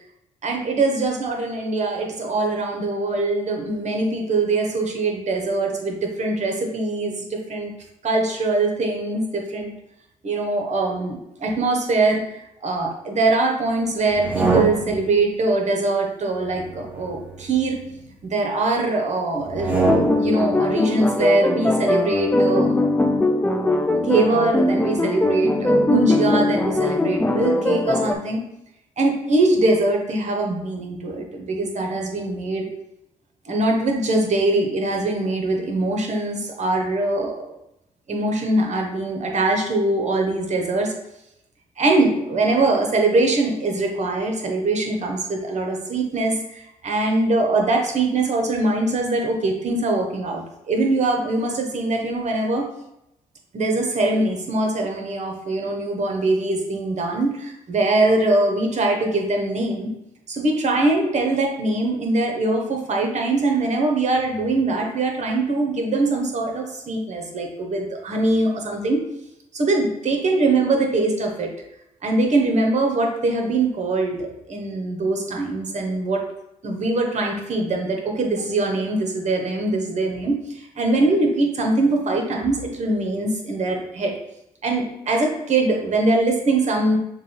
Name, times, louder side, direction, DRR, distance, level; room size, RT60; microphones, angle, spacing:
voice 1, 0.4-7.7 8.0-9.7 10.2-17.8 18.2-22.8 24.0-28.4 29.0-32.7 33.5-37.5 38.1-40.9 41.8-52.7 53.5-59.9 60.3-69.0 69.5-71.5 72.0-76.2 76.6-84.1 84.6-87.0, right 2 dB, 50° right, 2 dB, 1.2 m, -22 dB
sound 1, 14.1-15.2 16.4-18.1 19.4-20.4, right 3 dB, 10° right, 1.4 m, -25 dB
sound 2, 19.9-28.2, left 2 dB, 10° left, 0.4 m, -21 dB
6.5 x 2.3 x 3.4 m, 0.83 s
supercardioid pair, 65°, 15 cm